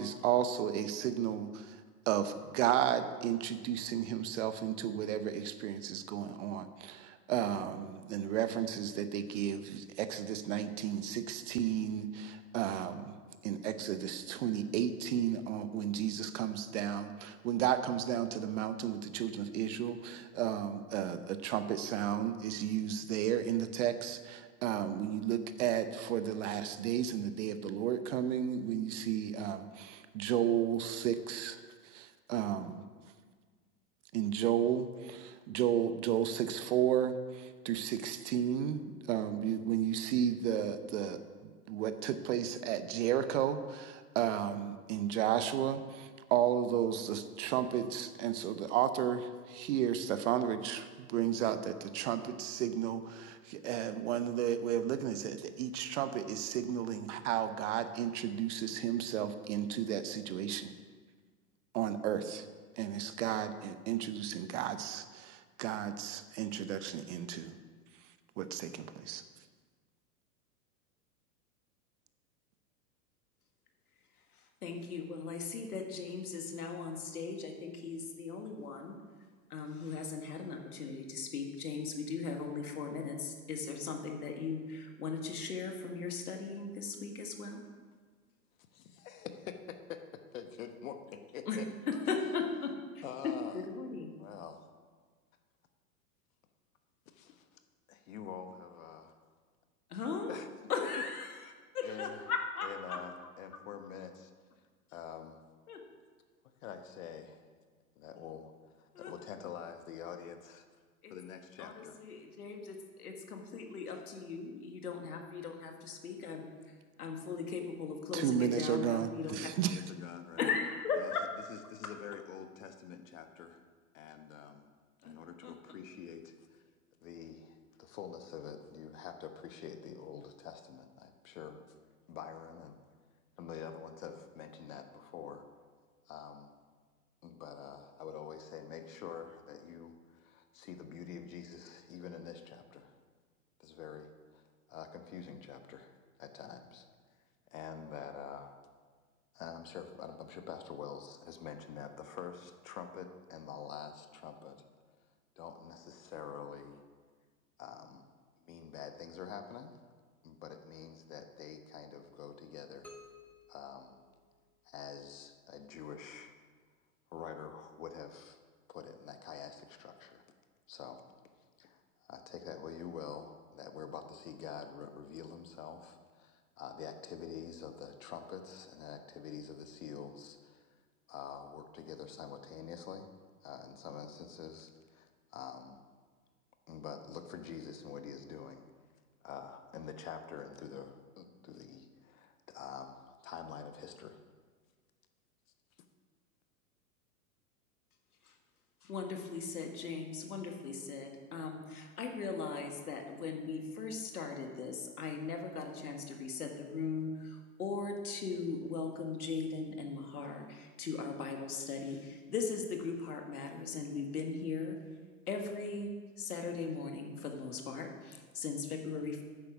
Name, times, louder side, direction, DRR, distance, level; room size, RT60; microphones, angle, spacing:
voice 1, 0.0-1.8 2.1-13.2 13.4-31.6 31.8-32.8 34.1-60.7 61.7-62.5 62.8-67.6 68.4-69.2 118.1-119.8, right 10 dB, 55° right, 11 dB, 0.9 m, -33 dB
voice 2, 74.6-79.0 79.5-87.6 91.5-91.6 91.9-94.2 99.9-100.4 100.7-101.4 101.8-103.0 105.7-105.8 108.9-109.1 111.0-111.1 111.6-116.5 117.0-119.4 120.4-121.2 125.0-125.1 125.4-125.6 198.8-214.8 215.3-215.9 216.2-219.2, left 5 dB, 75° left, 4 dB, 1.8 m, -38 dB
voice 3, 88.7-91.7 93.0-93.7 94.2-94.7 97.2-97.3 97.9-99.1 100.3-100.5 101.8-102.3 102.6-104.3 104.9-105.4 106.6-107.4 108.0-108.5 108.8-110.6 111.1-112.0 119.3-120.5 120.9-123.6 123.9-124.7 125.0-126.6 127.0-131.6 132.1-132.8 133.4-135.4 136.1-136.5 137.2-142.9 143.6-146.9 147.5-148.6 149.3-154.6 155.4-156.8 157.6-158.0 158.4-159.8 160.2-162.9 163.5-163.9 164.6-166.3 167.1-168.4 168.7-170.2 170.7-171.0 171.6-180.6 181.1-183.1 183.4-185.8 186.7-188.7 189.2-194.2, left 8 dB, 60° left, 8 dB, 1.2 m, -47 dB
sound 1, 162.8-164.8, left 2 dB, 5° left, 1.4 m, -56 dB
9.7 x 8.4 x 6.1 m, 1.5 s
hypercardioid pair, 105°, 45 cm